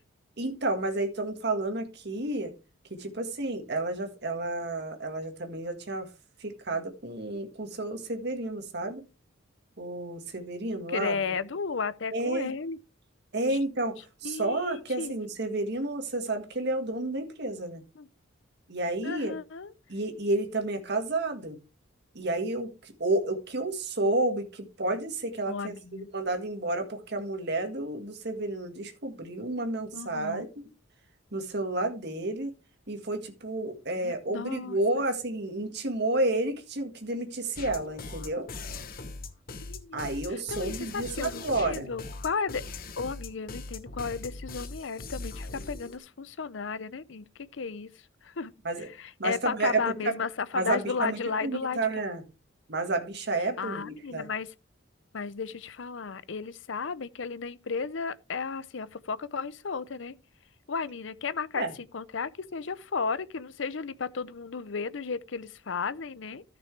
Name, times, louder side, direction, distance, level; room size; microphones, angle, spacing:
voice 1, 0.4-2.5 2.9-6.1 6.4-9.0 9.8-11.2 12.1-12.5 13.3-13.9 14.2-17.8 18.7-19.3 19.9-21.6 22.2-25.7 26.1-30.7 31.3-32.5 32.9-38.5 39.9-41.9 48.6-48.9 49.2-50.1 50.5-52.2 52.7-54.3 61.6-61.7, right 2 dB, 55° right, 1.8 m, -31 dB
voice 2, 10.9-12.8 13.5-13.6 14.2-15.1 18.0-18.1 19.0-19.7 25.5-26.1 29.9-30.5 34.0-34.8 39.6-42.6 43.0-47.3 47.5-47.9 48.2-48.5 49.0-51.8 53.6-54.5 55.1-60.1 60.7-66.4, left 5 dB, 65° left, 0.6 m, -34 dB
sound 1, 37.6-46.0, left 3 dB, 45° left, 1.0 m, -40 dB
14.0 x 6.1 x 3.3 m
head